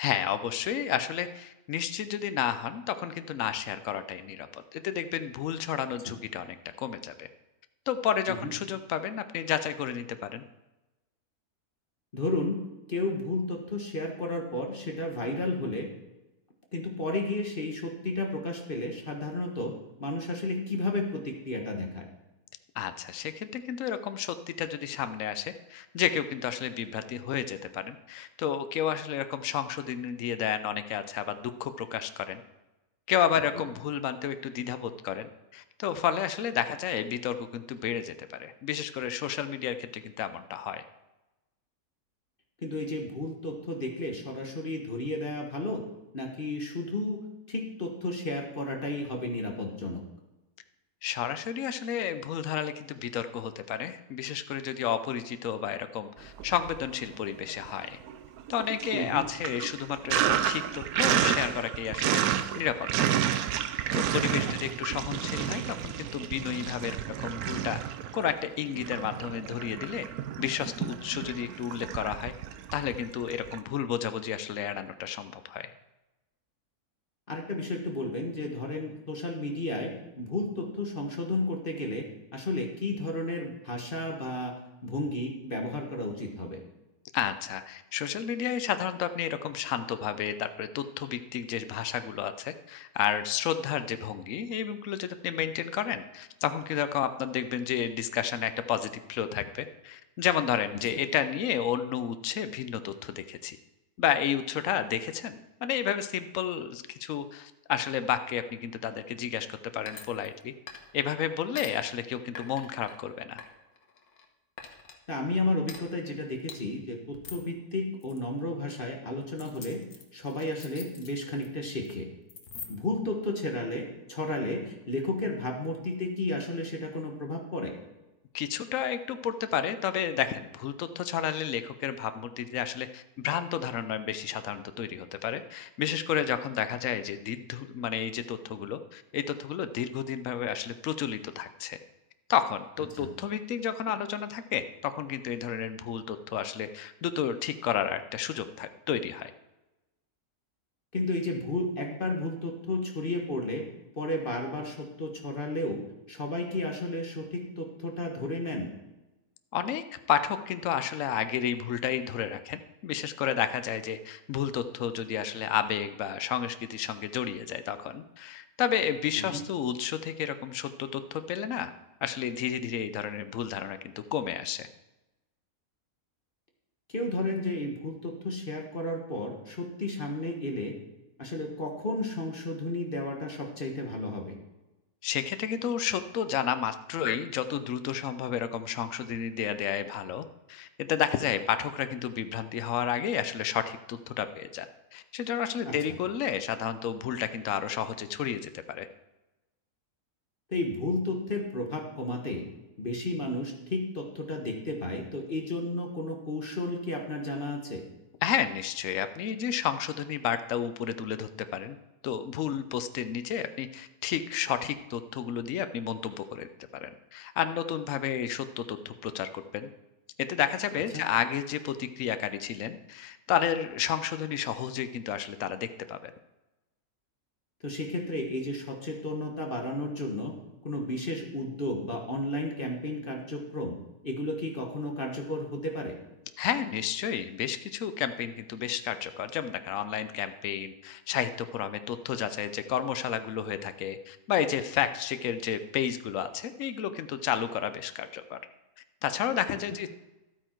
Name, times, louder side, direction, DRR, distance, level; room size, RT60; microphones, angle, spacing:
voice 1, 0.0-7.3 7.9-10.4 22.8-32.4 33.1-38.1 38.4-40.8 51.0-58.0 58.5-62.2 62.6-63.1 63.3-63.4 63.9-67.8 68.1-70.0 70.4-72.3 72.7-75.7 87.1-103.6 104.0-109.5 109.7-110.5 110.9-113.4 128.3-141.8 142.3-149.3 159.5-171.7 172.0-173.8 174.1-174.7 185.0-194.7 194.9-198.9 208.2-211.8 212.0-219.7 220.2-226.1 236.4-248.4 249.0-249.9, left 10 dB, 65° left, 11 dB, 1.0 m, -31 dB
voice 2, 12.1-12.6 12.9-15.9 16.7-19.7 20.0-22.0 42.6-45.8 46.1-47.2 47.5-50.0 58.9-59.2 64.4-64.5 77.3-82.0 82.3-84.5 84.8-86.6 100.9-101.0 115.1-119.8 120.1-122.1 122.7-127.7 143.0-143.1 150.9-153.7 153.9-155.8 156.1-158.7 169.1-169.4 176.9-180.7 181.2-184.4 195.6-196.0 200.5-202.4 202.8-207.8 220.9-221.0 227.6-230.3 230.6-233.8 234.0-235.9, left 2 dB, 35° left, 2 dB, 1.6 m, -32 dB
Sink (filling or washing), 56.3-57.2 57.5-73.6, right 10 dB, 85° right, 1.1 m, -31 dB
sound 1, 109.9-110.4 110.7-111.1 111.6-111.7 112.4-113.0 113.4-114.3 114.6-115.0 115.7-115.8 116.5-116.6 117.1-117.5 118.0-118.2 119.4-121.5 121.8-121.9 122.3-123.0, left 6 dB, 80° left, 1.7 m, -44 dB
12.0 x 8.9 x 4.5 m, 1.0 s
omnidirectional pair, 1.6 m